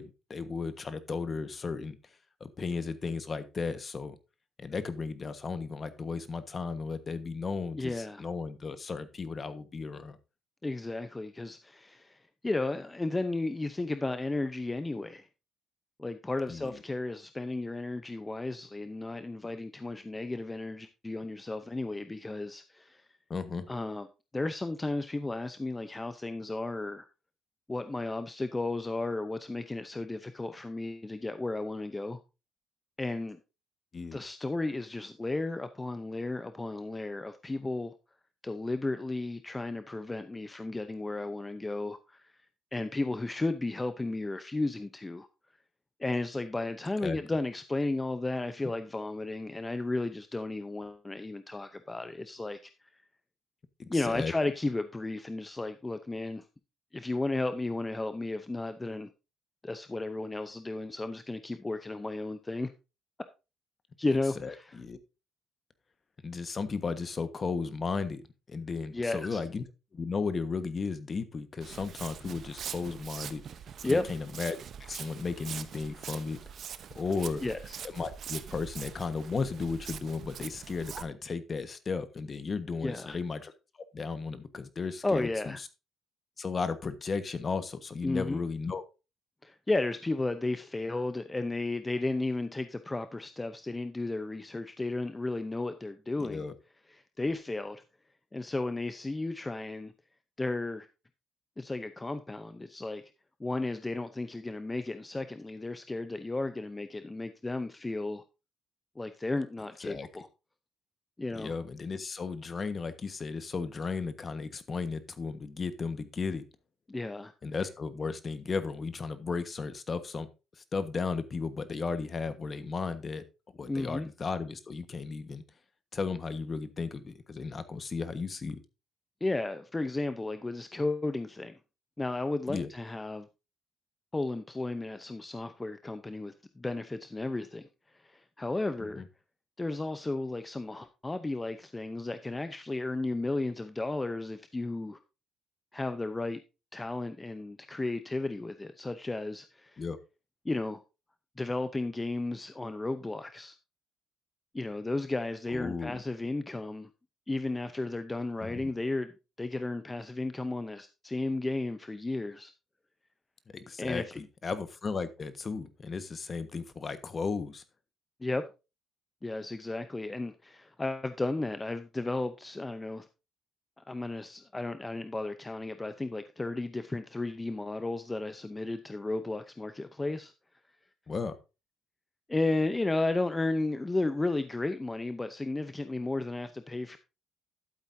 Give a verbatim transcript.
they would try to throw their certain opinions and things like that. So, and that could bring it down. So I don't even like to waste my time and let that be known. Just Yeah, knowing the certain people that I will be around. exactly. Because you know, and then you you think about energy anyway. Like part of Yeah, self-care is spending your energy wisely and not inviting too much negative energy on yourself anyway, because uh huh, uh there's sometimes people ask me like how things are, or what my obstacles are, or what's making it so difficult for me to get where I want to go. And yeah, the story is just layer upon layer upon layer of people deliberately trying to prevent me from getting where I want to go, and people who should be helping me refusing to. And it's like by the time I get exactly. done explaining all that, I feel like vomiting, and I really just don't even want to even talk about it. It's like, you know, I try to Exactly. keep it brief and just like, look, man, if you want to help me, you want to help me. If not, then that's what everyone else is doing. So I'm just going to keep working on my own thing, you know? Exactly. Yeah. And just some people are just so closed-minded, and then so Yes. like you you know what it really is deeply because sometimes people are just closed-minded and they Yep. can't imagine someone making anything from it, or Yes. it might be a person that kind of wants to do what you're doing, but they scared to kind of take that step, and then you're doing it, so Yeah. they might try to talk down on it because they're Oh, scared to. yeah. It's a lot of projection also, so you never hmm really know. Yeah, there's people that they failed and they they didn't even take the proper steps. They didn't do their research. They didn't really know what they're doing. Yeah, They failed. And so when they see you trying, they're it's like a compound. It's like one is they don't think you're going to make it, and secondly, they're scared that you are going to make it and make them feel like they're not exactly. capable, you know. Yeah, and then it's so draining, like you said, it's so draining to kinda explain it to them to get them to get it, Yeah. and that's the worst thing ever when you trying to break certain stuff some stuff down to people, but they already have where they mind at, or what they already Mhm. thought of it, so you can't even tell them how you really think of it because 'cause they're not gonna see it how you see it. Yeah, for example, like with this coding thing. Now, I would like Yeah, to have full employment at some software company with benefits and everything. However, mhm, there's also like some hobby like things that can actually earn you millions of dollars if you have the right talent and creativity with it, such as, yeah, you know, developing games on Roblox. You know, those guys, they earn ooh, passive income even after they're done writing. mhm, They are they could earn passive income on that same game for years. And if you, exactly. I have a friend like that too, and it's the same thing for, like, clothes. yep, yes, exactly. And I've done that. I've developed, I don't know, I'm gonna s- I don't I didn't bother counting it, but I think like thirty different three D models that I submitted to the Roblox marketplace. Wow, And you know, I don't earn really, really great money, but significantly more than I have to pay for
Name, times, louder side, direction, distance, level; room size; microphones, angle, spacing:
voice 1, 0.0-2.0 2.4-4.2 4.6-10.2 16.5-16.8 23.3-23.7 33.9-34.2 47.0-47.2 53.8-54.3 64.4-65.0 66.2-68.2 68.5-69.6 69.9-73.4 73.9-76.4 76.9-77.4 77.9-83.5 83.9-85.3 86.4-88.8 96.2-96.5 109.8-110.1 111.3-116.4 117.4-120.3 120.6-123.2 123.6-125.4 125.9-128.6 132.5-132.7 139.0-139.1 149.8-150.0 155.5-156.0 158.4-158.7 163.5-167.6 181.1-181.4, left 4 dB, 40° left, 1.4 m, -35 dB
voice 2, 7.7-8.2 10.6-15.3 16.0-23.1 23.7-24.1 24.3-27.1 27.7-32.2 33.0-33.4 34.1-37.9 38.4-42.4 42.7-45.3 46.0-53.0 53.9-56.4 56.9-59.1 59.6-62.7 64.0-64.8 68.9-69.4 73.8-74.0 77.4-77.8 82.8-83.2 85.0-85.6 88.0-88.4 89.4-96.5 96.9-97.8 98.3-99.9 100.4-100.9 101.6-103.0 103.4-108.2 109.0-110.3 111.2-111.5 116.9-117.3 123.7-124.1 129.2-131.5 132.0-133.3 134.1-137.7 137.9-139.0 139.6-145.0 145.7-146.4 146.7-149.8 150.4-150.8 151.4-153.6 154.5-156.9 157.3-162.5 163.8-164.2 168.2-168.4 169.2-173.1 173.8-180.3 182.3-187.0, left 2 dB, 20° left, 0.7 m, -34 dB
Walk footsteps, 71.6-81.0, right 8 dB, 60° right, 0.9 m, -43 dB
12.0 x 8.2 x 2.7 m
cardioid pair, 80°, 0 cm